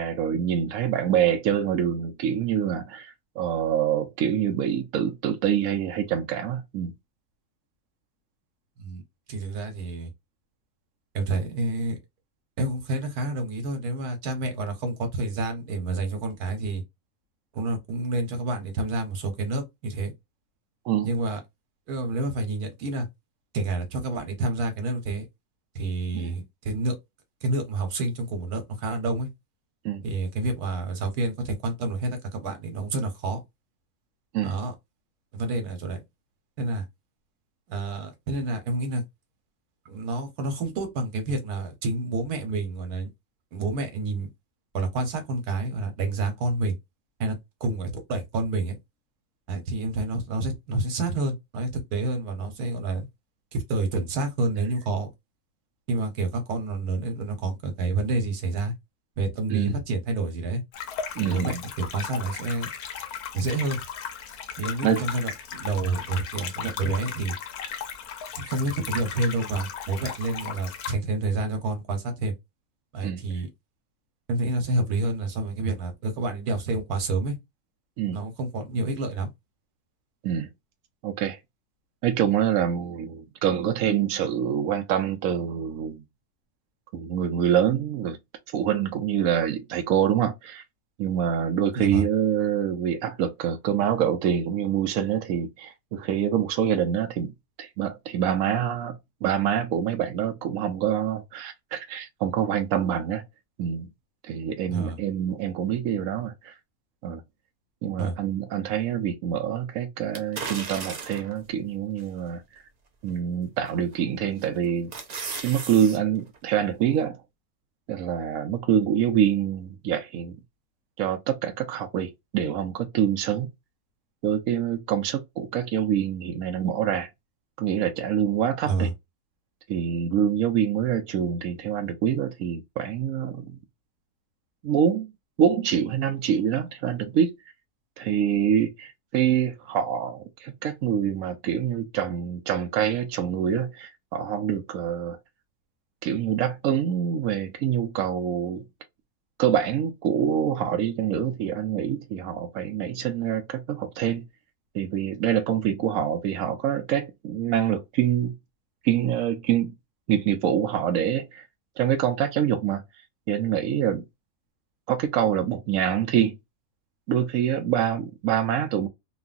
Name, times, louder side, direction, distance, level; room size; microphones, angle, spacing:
voice 1, 0.0-6.9 20.9-21.1 26.1-26.3 29.8-30.0 34.3-34.6 59.5-59.7 61.2-61.6 64.8-65.1 73.0-73.3 78.0-78.2 80.2-80.5 81.0-81.4 82.0-86.0 86.9-88.2 88.5-90.6 91.0-97.3 97.6-103.2 103.6-103.9 104.3-106.5 107.0-107.2 107.8-112.4 113.0-114.9 115.4-117.2 117.9-120.4 121.0-123.5 124.2-127.1 127.6-128.9 129.7-133.6 134.6-135.1 135.4-137.3 138.0-145.2 146.0-148.7 149.4-154.2 154.7-158.4 158.8-159.7 160.1-161.4 161.8-162.8 163.3-164.0 164.9-166.4 167.1-168.9, right 9 dB, 70° right, 1.0 m, -25 dB
voice 2, 9.3-10.1 11.1-12.0 12.6-16.8 17.5-20.1 21.0-21.4 21.9-23.1 23.5-25.3 25.7-27.0 27.4-29.3 30.0-33.4 34.4-34.7 35.3-36.0 36.6-36.8 37.7-39.0 39.8-43.1 43.5-44.3 44.7-46.7 47.2-48.8 49.5-53.1 53.5-55.1 55.9-58.7 59.2-60.6 61.2-62.7 63.3-63.8 64.6-67.3 68.3-72.3 72.9-73.5 74.3-77.4 78.1-79.3 91.7-92.1 104.7-105.0 108.0-108.1 128.7-128.9, right 2 dB, 85° right, 1.4 m, -28 dB
sound 1, 60.7-71.0, left 7 dB, 75° left, 1.2 m, -36 dB
sound 2, 110.1-111.4 112.0-112.1 113.7-114.0 114.4-116.0 116.3-116.4, right 5 dB, 50° right, 0.5 m, -35 dB
3.0 x 2.5 x 2.3 m
omnidirectional pair, 1.6 m